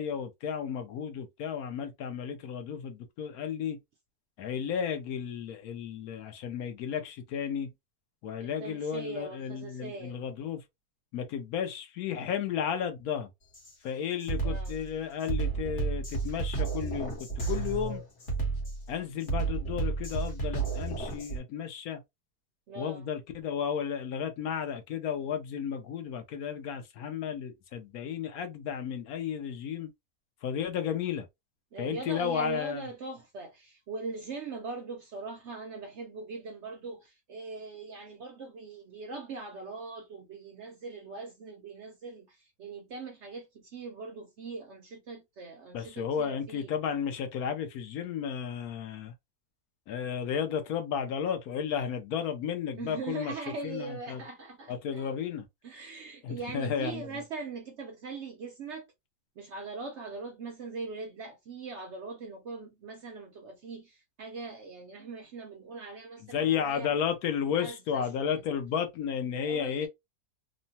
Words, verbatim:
وبتاع ومجهود وبتاع، وعملت عملية الغضروف. الدكتور قال لي علاج ال... ال... عشان ما يجيلكش تاني، وعلاج اللي هو ال- تنسية ال- والخساسية. الغضروف ما تبقاش فيه حمل على الظهر. فايه اللي كنت اه قال لي ت- تتمشى كل يوم. كنت كل يوم انزل بعد الظهر كده، افضل امشي اتمشى، اه وافضل كده وهو ل- لغايه ما اعرق كده وابذل مجهود، وبعد كده ارجع استحمى. صدقيني اجدع من اي رجيم. فالرياضه جميله. فانت الرياضة لو هي ع... رياضة تحفة. والجيم برضو بصراحة أنا بحبه جدا برضو. آه، يعني برضو بي- بيربي عضلات وبينزل الوزن وبينزل، يعني بتعمل حاجات كتير برضو فيه، أنشطة بس أنشطة هو كتير انت فيه. طبعا مش هتلعبي في الجيم آه، آه، رياضة تربى عضلات، وإلا هنتضرب منك بقى كل ما تشوفينا أيوة. هت- هتضربينا. يعني في يعني مثلا انك انت بتخلي جسمك مش عضلات عضلات مثلا زي الولاد، لا في عضلات انه كل مثلا لما تبقى في حاجه، يعني احنا احنا بنقول عليها مثلا زي ان هي عضلات الوسط هزه وعضلات شويتين. البطن، إن هي هو إيه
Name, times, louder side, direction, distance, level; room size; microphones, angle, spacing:
voice 1, 0.0-3.8 4.4-7.7 8.2-10.6 11.1-13.3 13.8-18.0 18.9-22.0 22.8-29.9 30.4-31.3 31.8-32.9 45.7-49.1 49.9-53.3 53.6-54.2 54.7-55.5 56.2-57.0 66.3-69.9, left 8 dB, 75° left, 1.1 m, -33 dB
voice 2, 8.4-10.2 14.4-14.9 22.7-23.1 31.7-46.7 52.7-55.1 55.6-58.9 59.4-67.0 67.5-68.4 69.3-69.9, right 4 dB, 65° right, 0.7 m, -41 dB
Drum kit, 13.5-13.7 14.2-21.4, right 4 dB, 50° left, 1.3 m, -32 dB
3.0 x 2.1 x 2.7 m
omnidirectional pair, 1.7 m